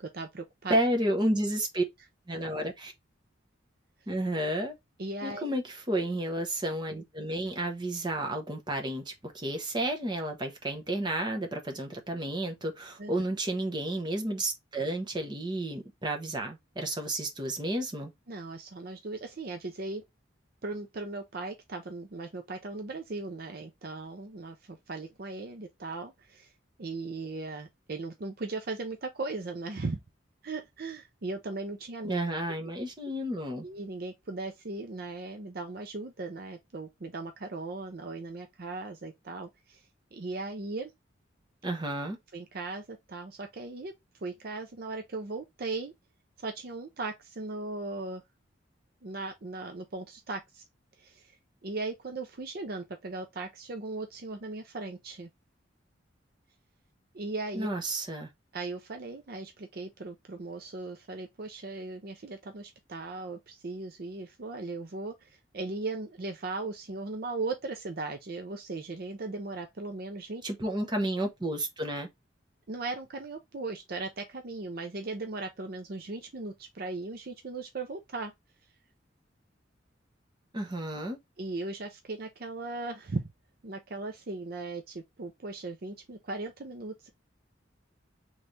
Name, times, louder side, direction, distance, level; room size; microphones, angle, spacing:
voice 1, 0.0-0.8 2.6-2.7 5.0-5.5 13.0-13.2 18.3-20.0 20.6-26.5 26.8-30.0 30.4-32.2 32.8-32.9 33.6-39.8 40.1-40.9 42.3-43.9 44.2-45.9 46.4-48.2 49.0-50.6 51.0-51.4 51.6-55.3 57.1-57.7 58.5-70.5 72.7-78.3 81.4-83.2 83.6-87.1, right 3 dB, 50° right, 0.6 m, -38 dB
voice 2, 0.7-1.8 2.3-2.9 4.1-4.8 5.2-18.1 32.1-33.7 41.6-42.2 57.5-58.3 70.4-72.1 80.5-81.2, right 1 dB, 25° right, 1.0 m, -31 dB
3.4 x 3.2 x 4.0 m
head